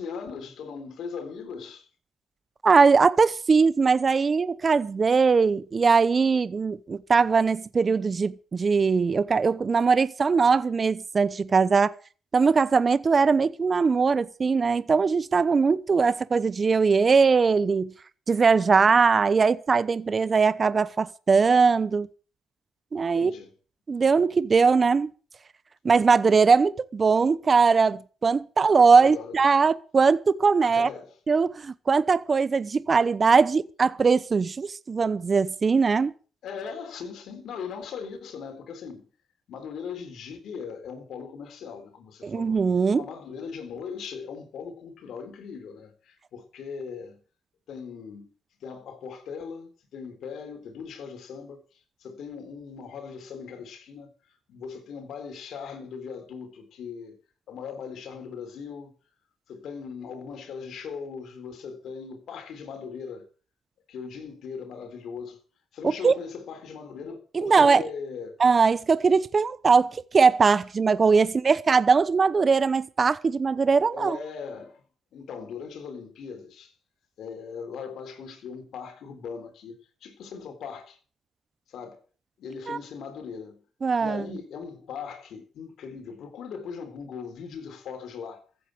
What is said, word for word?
anos, tu não fez amigos? Ah, até fiz, mas aí eu casei, e aí hum, tava nesse período de, de eu, ca- eu namorei só nove meses antes de casar, então meu casamento era meio que um namoro, assim, né? Então a gente tava muito essa coisa de eu e ele, de viajar, e aí sai da empresa e acaba afastando, e aí Entendi. deu no que deu, né? Mas Madureira é muito bom, cara. Quanta loja, Adoro. quanto comércio, quanta coisa de qualidade a preço justo, vamos dizer assim, né? É, sim, sim. Não, e não só isso, né? Porque assim, Madureira hoje em dia é um polo comercial, né? Como você falou. Uma Uhum. Madureira de noite é um polo cultural incrível, né? Porque tem, tem a, a Portela, você tem o Império, tem duas escolas de samba, você tem um- uma roda de samba em cada esquina, você tem o baile charme do viaduto, que é o maior baile charme do Brasil, você tem algumas casas de shows, você tem o Parque de Madureira, que o dia inteiro é maravilhoso. Você O não chegou a que... conhecer o Parque de Madureira e Não, é... porque. Ah, isso que eu queria te perguntar. O que que é Parque de Macaúê? Esse Mercadão de Madureira, mas Parque de Madureira não. É, então, durante as Olimpíadas, é, o rapaz construiu um parque urbano aqui, tipo o Central Park, sabe? E ele fez isso em Madureira. E Ah, aí é um parque incrível. Procura depois no Google vídeos e fotos lá.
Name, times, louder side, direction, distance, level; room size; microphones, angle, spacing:
voice 1, 0.0-1.9 23.1-23.5 28.9-29.4 30.6-31.2 36.4-39.0 39.5-42.6 43.0-47.2 47.7-48.3 48.6-57.2 57.5-58.9 59.5-63.3 63.9-65.4 65.7-68.4 73.9-74.8 75.1-76.7 77.2-81.0 81.7-82.0 82.4-83.6 84.0-88.4, left 6 dB, 70° left, 3.9 m, -39 dB
voice 2, 2.6-11.9 12.3-17.9 18.3-22.1 22.9-23.3 23.9-25.1 25.8-30.9 31.3-36.1 42.2-43.0 65.8-66.1 67.3-67.8 68.4-74.2 82.7-82.8 83.8-84.3, right 5 dB, 35° right, 0.8 m, -21 dB
15.0 x 8.7 x 7.8 m
cardioid pair, 90°, 0 cm